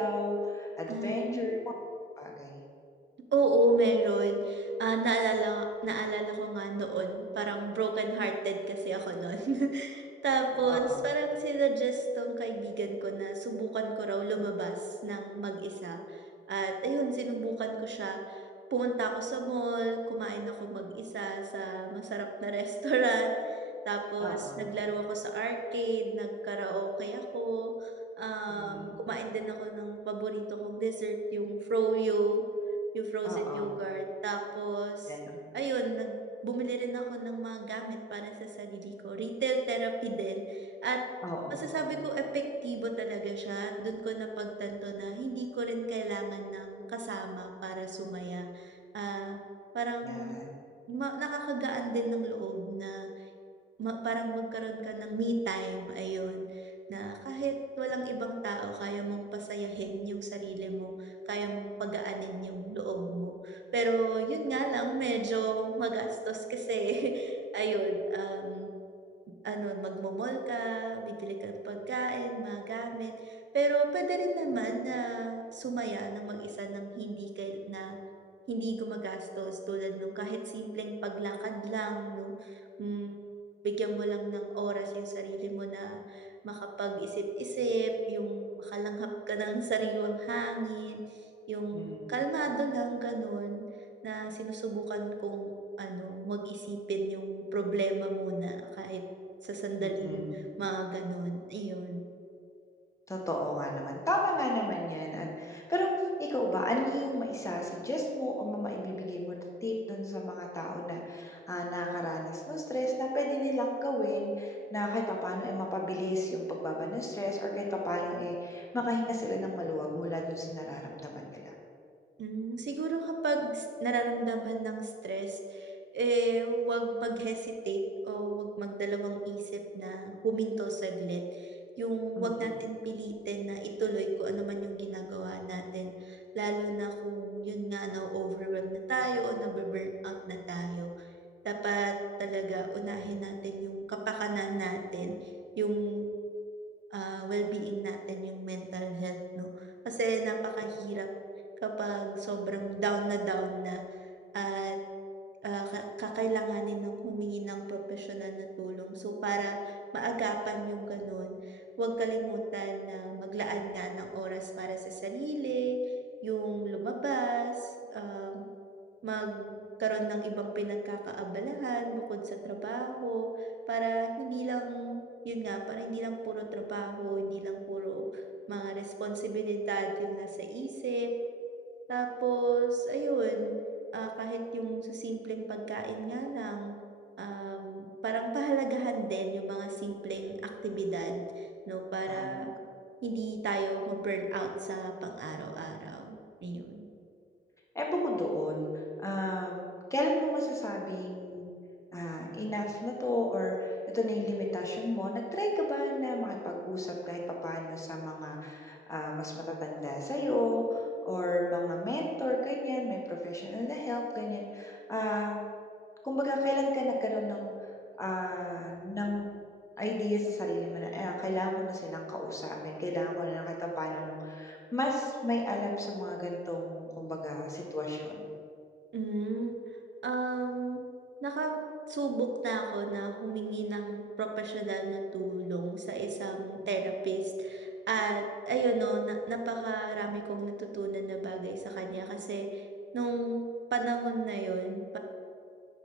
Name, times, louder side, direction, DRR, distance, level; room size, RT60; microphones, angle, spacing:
voice 1, 0.0-1.6 2.2-2.6 10.7-11.0 24.2-24.6 28.6-28.9 33.2-33.7 35.1-35.4 41.2-41.9 50.0-50.5 91.7-92.1 99.8-100.3 103.1-105.9 106.2-121.5 132.2-132.5 192.1-192.4 197.7-199.6 199.9-201.5 201.9-215.4 216.0-219.3 219.8-228.2, left 1 dB, 15° left, -1 dB, 1.6 m, -33 dB
voice 2, 0.9-1.5 3.3-32.4 32.9-35.2 35.5-41.0 41.5-49.4 49.7-50.4 50.9-53.3 53.8-68.7 69.4-78.0 78.5-83.2 83.6-91.0 91.5-93.6 94.0-95.5 95.8-99.0 99.4-102.0 122.2-141.1 141.4-145.2 145.6-146.1 146.9-151.1 151.6-153.8 154.3-154.8 155.4-165.8 166.2-168.4 169.0-181.1 181.9-183.6 183.9-186.7 187.2-192.5 193.0-196.9 228.9-229.6 230.0-230.8 231.2-231.6 231.9-242.7 242.9-243.4 243.7-245.0, right 3 dB, 60° right, 5 dB, 0.9 m, -33 dB
5.8 x 5.0 x 5.1 m, 2.4 s
supercardioid pair, 40°, 20 cm